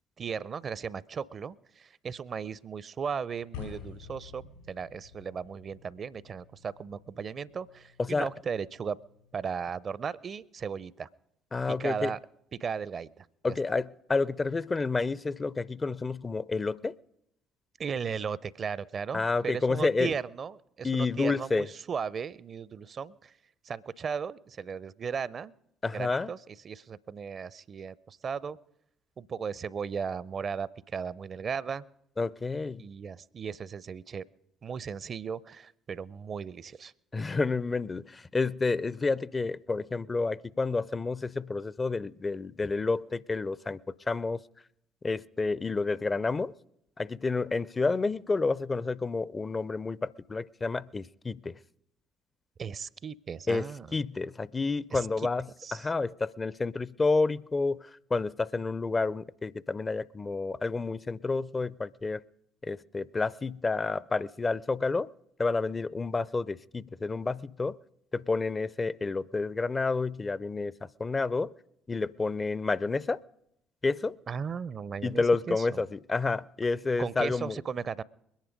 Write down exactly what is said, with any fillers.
tierno, que acá se llama choclo. Es un maíz muy suave, muy dulzoso. Se la- Eso le va muy bien también. Le echan al costado como acompañamiento. O Y una sea, hojita de lechuga para adornar y cebollita ah, ok, ok. picada, picada delgadita. Ya Ok, está. a, a lo que te refieres con el maíz es lo que aquí conocemos como elote. El elote, claro, claro. Ah, ok, Pero es como uno ese, el, tierno, es uno y tierno, muy dulce. suave, y muy dulzón, sancochado, se le desgrana en Ajá. granitos y se- y eso se pone así al costado. Un poco de cebolla morada picada muy delgada. Ok. Y, as- y eso es el ceviche muy sencillo, pero muy delicioso. No inventes. Este, es- fíjate que, por ejemplo, aquí cuando hacemos ese proceso del, del, del elote que lo sancochamos, este, y lo desgranamos, aquí tiene, en Ciudad de México lo vas a conocer como un nombre muy particular que se llama esquites. Esquites, ah, Esquites. Aquí cuando vas, esquites. ajá, estás en el centro histórico, cuando estás en un lugar un- que, que también haya como algo muy centroso, en cualquier este, placita parecida al Zócalo, te van a vender un vaso de esquites. En un vasito te ponen ese elote desgranado y que ya viene sazonado y le ponen mayonesa, queso Ah, y te mayonesa y los comes queso. así. Ajá, y ese es Con algo queso muy... se come acá también.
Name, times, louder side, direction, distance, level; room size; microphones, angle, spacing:
voice 1, 0.2-9.0 9.3-11.1 11.8-12.2 12.5-13.5 17.8-23.3 23.6-25.5 25.9-26.4 26.6-28.6 29.2-31.8 32.8-34.3 34.6-36.9 52.6-53.9 54.9-55.0 55.6-55.9 74.3-75.6 77.0-78.0, right 6 dB, 45° right, 0.5 m, -36 dB
sound 1, 3.5-9.7, left 8 dB, 80° left, 4.5 m, -49 dB
voice 2, 11.5-12.1 13.4-17.0 19.1-20.1 20.8-21.7 25.8-26.3 32.2-32.8 37.1-43.8 44.1-44.4 45.0-46.5 47.0-51.6 53.5-62.2 62.6-65.1 65.4-67.8 68.1-71.5 71.9-73.2 73.8-74.2 75.0-77.6, left 3 dB, 30° left, 0.4 m, -30 dB
21.5 x 10.5 x 5.2 m
hypercardioid pair, 50°, 0 cm